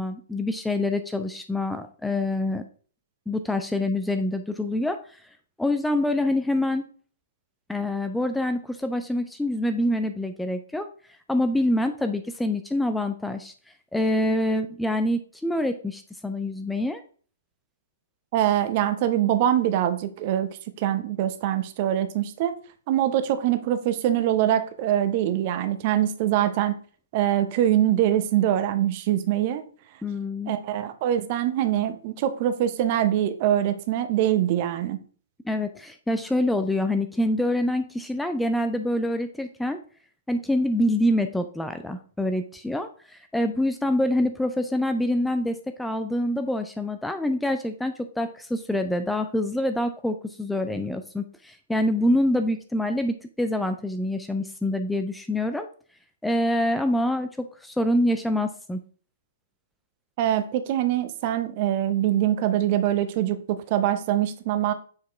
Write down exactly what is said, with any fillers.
gibi şeylere çalışma, eee, bu tarz şeylerin üzerinde duruluyor. O yüzden, böyle, hani, hemen, eee, bu arada, yani, kursa başlamak için yüzme bilmene bile gerek yok ama bilmen tabii ki senin için avantaj. Eee, yani, kim öğretmişti sana yüzmeyi? Eee, yani, tabii babam birazcık, eee, küçükken göstermişti, öğretmişti ama o da çok, hani, profesyonel olarak, eee, değil, yani. Kendisi de zaten, eee, köyünün deresinde öğrenmiş yüzmeyi. Hımm. Eee, o yüzden, hani, çok profesyonel bir öğretme değildi, yani. Evet. Ya, şöyle oluyor, hani, kendi öğrenen kişiler genelde böyle öğretirken, hani, kendi bildiği metotlarla öğretiyor. Eee, bu yüzden, böyle, hani, profesyonel birinden destek aldığında bu aşamada, hani, gerçekten çok daha kısa sürede, daha hızlı ve daha korkusuz öğreniyorsun. Yani, bunun da büyük ihtimalle bir tık dezavantajını yaşamışsındır diye düşünüyorum. Eee, ama çok sorun yaşamazsın. Eee, peki, hani, sen, eee, bildiğim kadarıyla, böyle, çocuklukta başlamıştın ama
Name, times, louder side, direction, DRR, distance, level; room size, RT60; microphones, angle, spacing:
voice 1, 0.0-2.6 3.3-5.2 5.6-6.9 7.7-10.9 11.3-13.5 13.9-17.0 30.0-30.5 35.4-39.8 40.3-55.7 56.2-58.8, left 1 dB, 5° left, 8 dB, 0.4 m, -26 dB
voice 2, 18.3-20.5 20.8-22.5 22.9-26.8 27.1-29.6 30.5-35.0 60.2-63.4 63.7-64.7, right 11 dB, 40° right, 11 dB, 0.7 m, -23 dB
6.6 x 4.7 x 3.3 m, 0.43 s
figure-of-eight pair, 115°, 0 cm